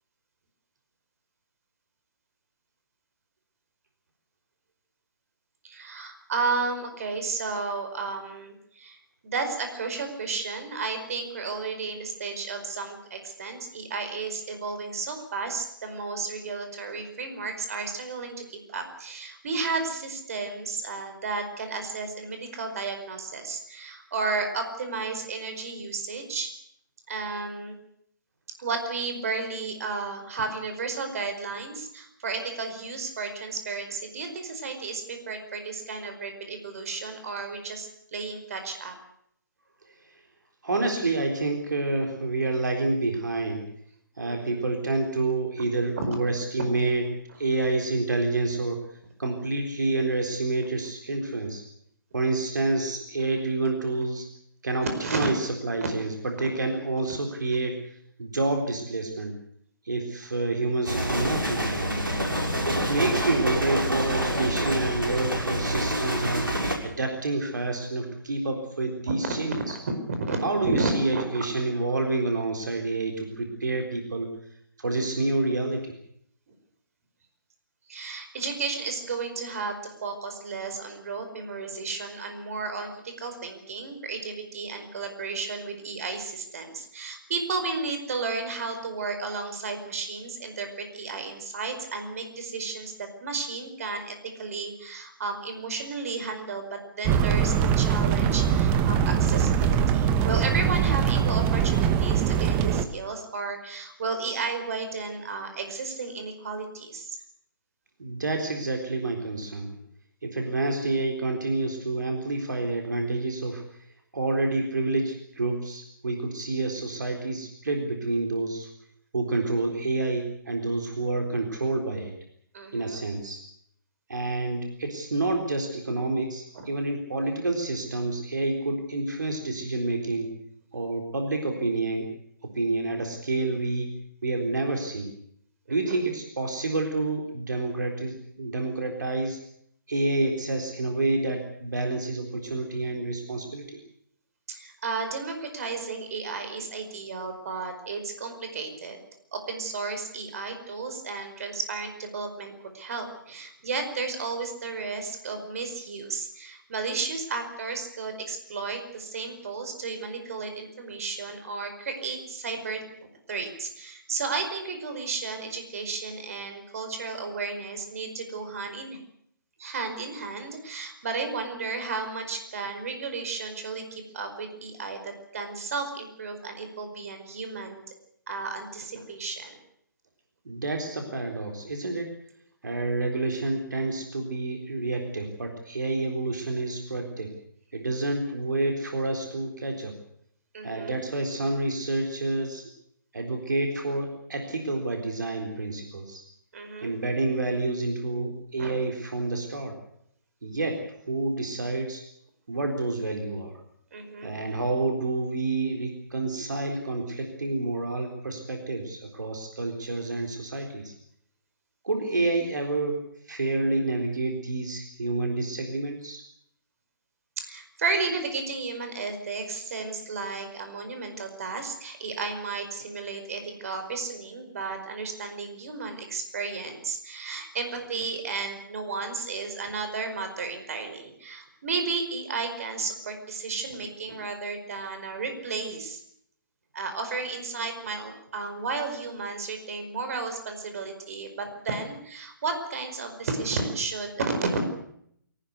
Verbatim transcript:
Um, okay, so um, that's a crucial question. I think we're already in the stage of some extent. A I is evolving so fast, the most regulatory frameworks are struggling to keep up. We have systems uh, that can assess in medical diagnosis or optimize energy usage. Um, what we barely uh, have universal guidelines for ethical use for transparency. Do you think society is prepared for this kind of rapid evolution, or are we just playing catch up? Honestly, I think uh, we are lagging behind. Uh, people tend to either overestimate A I's intelligence or completely underestimate its influence. For instance, A I driven tools can optimize supply chains, but they can also create job displacement if uh, humans are not informed. It makes me wonder if our education and work systems are adapting fast enough to keep up with these changes. How do you see education evolving alongside A I to prepare people for this new reality? Education is going to have to focus less on rote memorization and more on critical thinking, creativity, and collaboration with A I systems. People will need to learn how to work alongside machines, interpret A I insights, and make decisions that machine can ethically, um, emotionally handle. But then there's the challenge of accessibility. Will everyone have equal opportunities to gain these skills, or will A I widen uh, existing inequalities? That's exactly my concern. If advanced A I continues to amplify the advantages of already privileged groups, we could see a society split between those who control A I and those who are controlled by it, in a Mm-hmm. sense. And it's not just economics, even in political systems, A I could influence decision making or public opinion opinion at a scale we, we have never seen. Do you think Mm-hmm. it's possible to democratize, democratize A I access in a way that balances opportunity and responsibility? Uh, democratizing A I is ideal, but it's complicated. Open source A I tools and transparent development could help. Yet there's always the risk of misuse. Malicious actors could exploit the same tools to manipulate information or create cyber threats. So I think regulation, education, and cultural awareness need to go hand in hand in hand, but I wonder how much can regulation truly keep up with A I that can self-improve and evolve beyond human uh, anticipation. That's the paradox, isn't it? Uh, regulation tends to be reactive, but A I evolution is proactive. It doesn't wait for us to catch up. Uh, Mm-hmm. That's why some researchers advocate for ethical by design principles, Mm-hmm. embedding values into A I from the start. Yet, who decides what those values are? Mm-hmm. And how do we reconcile conflicting moral perspectives across cultures and societies? Could A I ever fairly navigate these human disagreements? Fairly navigating human ethics seems like a monumental task. A I might simulate ethical reasoning, but understanding human experience, empathy, and nuance is another matter entirely. Maybe A I can support decision making rather than uh, replace, uh, offering insight while, um, while humans retain moral responsibility. But then, what kinds of decisions should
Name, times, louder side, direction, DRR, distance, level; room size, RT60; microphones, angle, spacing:
voice 1, 5.6-9.0 9.2-26.5 27.1-27.7 28.6-39.0 44.2-44.6 46.0-46.1 54.8-55.3 55.8-55.9 69.1-69.2 70.2-71.2 77.9-107.2 122.5-123.0 126.5-126.7 135.7-136.0 144.5-149.0 149.3-162.8 163.3-169.0 169.6-177.8 178.3-179.6 190.5-191.0 196.5-197.0 198.6-198.8 203.9-204.3 217.4-236.0 236.7-244.7, right 4 dB, 45° right, 6 dB, 5.0 m, -33 dB
voice 2, 39.8-40.2 40.6-43.7 44.2-47.1 47.4-51.6 52.1-54.3 54.6-59.4 59.8-62.0 62.6-66.5 66.8-69.8 70.4-74.3 74.8-76.0 108.0-109.8 110.2-113.6 114.1-118.7 119.1-122.1 122.7-123.4 124.1-130.3 130.7-132.1 132.4-133.9 134.2-135.1 135.7-139.4 139.9-143.8 180.4-182.1 182.6-187.3 187.7-190.0 190.6-192.7 193.1-196.2 196.8-199.7 200.4-202.0 202.5-203.6 204.2-210.9 211.8-216.2, right 2 dB, 65° right, 3 dB, 4.0 m, -28 dB
sound 1, 60.9-66.8, equal, 85° right, 6.5 m, -27 dB
sound 2, 97.0-102.8, right 8 dB, 15° right, 1.2 m, -22 dB
23.5 x 18.5 x 8.2 m, 0.70 s
figure-of-eight pair, 140°, 11 cm